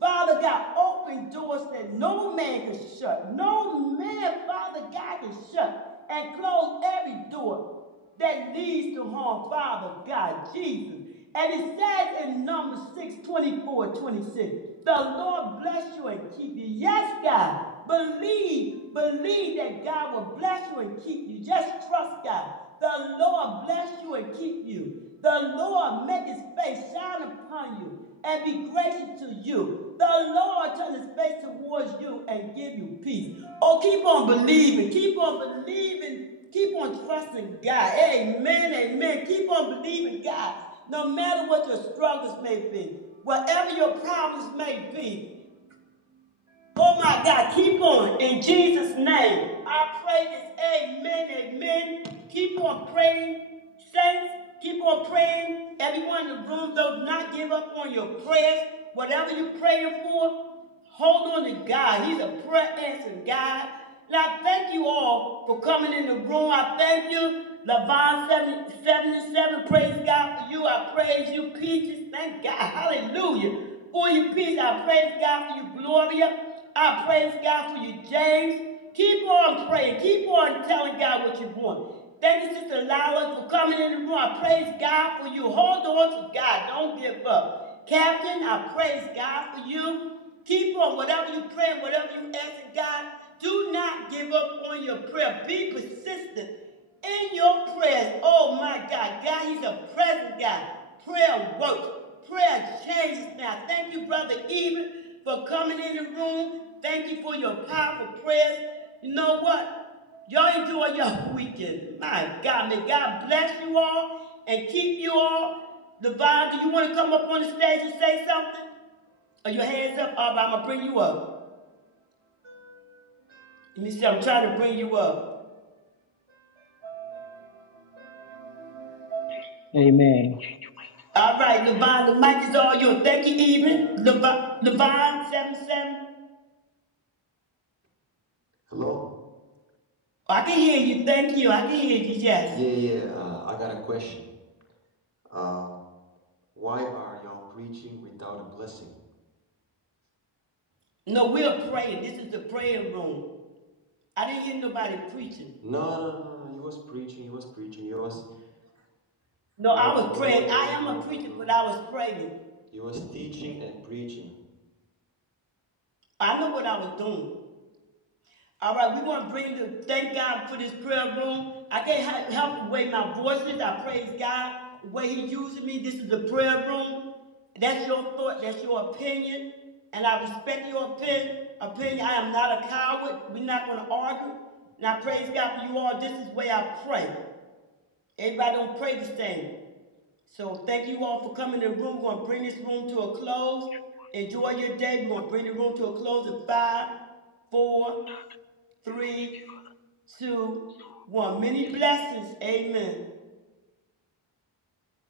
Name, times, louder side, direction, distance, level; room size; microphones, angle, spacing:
voice 1, 0.0-5.7 6.1-7.6 8.2-11.0 11.3-14.5 14.8-17.5 17.8-18.6 18.9-22.5 22.8-24.9 25.2-27.9 28.2-29.7 30.0-36.2 36.5-40.5 40.9-42.9 43.2-45.2 46.8-53.4 53.9-54.2 54.6-55.5 55.8-58.6 58.9-60.3 60.9-63.7 64.1-65.2 65.5-67.3 67.6-73.5 73.9-76.3 76.7-78.5 78.9-81.8 82.2-87.4 87.9-90.0 90.5-93.0 93.4-96.4 97.0-100.6 101.1-101.8 102.3-104.9 105.2-106.5 106.8-109.6 110.1-114.0 114.5-115.5 116.0-118.7 119.4-121.1 122.4-122.8 123.3-125.1 126.8-129.5 131.1-136.0 140.3-142.5 151.1-153.2 154.2-155.5 159.6-162.3 166.2-167.2 168.6-171.4 171.7-174.5 174.8-177.0 177.5-179.4 179.9-181.3 181.6-184.3 184.8-187.1 188.2-189.4 190.3-193.6 194.1-196.9 197.5-197.9 198.8-199.3 200.1-200.6 201.1-203.0, right 2 dB, 85° right, 3.1 m, -25 dB
voice 2, 129.7-130.9, left 6 dB, 50° left, 0.7 m, -20 dB
voice 3, 138.7-139.0 142.5-144.2 145.3-145.8 146.6-148.9 155.6-158.2 159.6-161.5 162.7-164.3, right 1 dB, 35° right, 5.3 m, -33 dB
29.0 x 10.5 x 4.6 m
wide cardioid pair, 80°, 48 cm